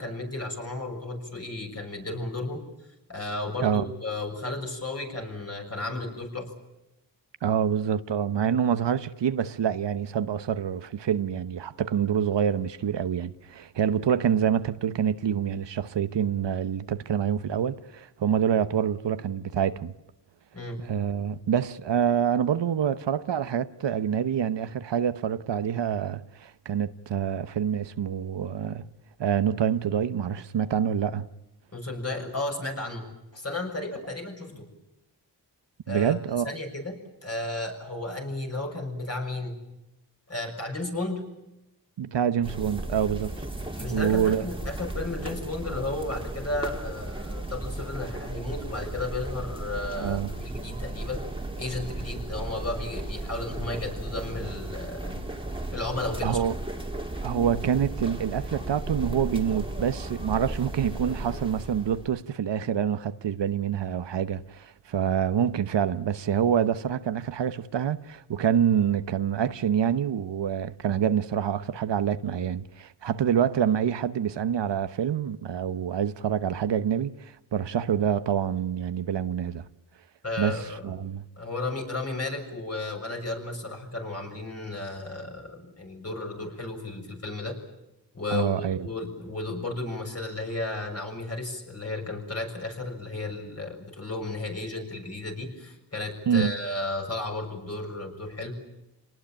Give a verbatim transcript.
كان مدي لعصام عمر وطه دسوقي، كان مدي لهم دورهم. آه وبرده اه آه وخالد الصاوي كان كان عامل الدور تحفه. اه بالظبط. اه مع انه ما ظهرش كتير، بس لا يعني ساب اثر في الفيلم يعني، حتى كان دوره صغير مش كبير قوي يعني. هي البطوله كان زي ما انت بتقول كانت ليهم يعني، الشخصيتين اللي انت بتتكلم عليهم في الاول، فهم دول يعتبر البطوله كانت بتاعتهم. امم. آه بس آه انا برضو اتفرجت على حاجات اجنبي يعني. اخر حاجه اتفرجت عليها كانت آه فيلم اسمه نو تايم تو داي، معرفش سمعت عنه ولا لا. الموسم ده اه سمعت عنه، بس انا تقريبا تقريبا شفته. بجد آه اه. ثانيه كده، آه هو انهي اللي هو كان بتاع مين؟ آه بتاع جيمس بوند. بتاع جيمس بوند اه بالظبط. مش ده كان اخر اخر فيلم جيمس بوند اللي هو بعد كده آه دبل سيفن هيموت، وبعد كده بيظهر آه اه جديد تقريبا، ايجنت جديد، هما بقى بي- بيحاولوا ان هما يجددوا دم ال- العملاء وكده، صح؟ هو هو كانت ال- القفله بتاعته ان هو بيموت، بس معرفش ممكن يكون حصل مثلا بلوت تويست في الاخر انا ما خدتش بالي منها او حاجه، فممكن فعلا. بس هو ده الصراحه كان اخر حاجه شفتها، وكان كان اكشن يعني، وكان عجبني الصراحه اكتر حاجه علقت معايا يعني. حتى دلوقتي لما اي حد بيسالني على فيلم او عايز يتفرج على حاجه اجنبي برشح له ده طبعا يعني بلا منازع. بس ف... آه هو رامي رامي مالك و- وانا دي ارمس الصراحه كانوا عاملين آه يعني دور دور حلو في ال- في الفيلم ده. اه ايوه. وبرضه الممثله اللي هي نعومي هاريس، اللي هي اللي كانت طلعت في الاخر، اللي هي اللي بتقول لهم ان هي الايجنت الجديده دي، كانت امم. آه طالعه برضه بدور بدور حلو.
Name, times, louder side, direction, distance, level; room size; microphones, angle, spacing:
voice 1, 0.0-2.6 3.1-6.5 20.5-20.9 31.7-33.0 33.3-34.7 35.9-36.1 36.4-39.6 40.3-41.3 43.8-51.2 51.6-55.2 55.7-56.4 80.2-80.9 81.4-87.6 88.1-98.6, left 2 dB, 35° left, 6.8 m, -33 dB
voice 2, 7.4-19.9 20.8-28.9 29.2-31.3 35.9-36.5 42.0-43.3 43.9-44.5 50.0-50.3 56.2-56.6 57.2-79.6 80.4-81.2 88.3-88.9 96.3-96.5, right 8 dB, 85° right, 1.0 m, -26 dB
sound 1, 42.4-62.2, right 2 dB, 10° right, 2.5 m, -35 dB
27.5 x 19.0 x 8.9 m
wide cardioid pair, 80°, 42 cm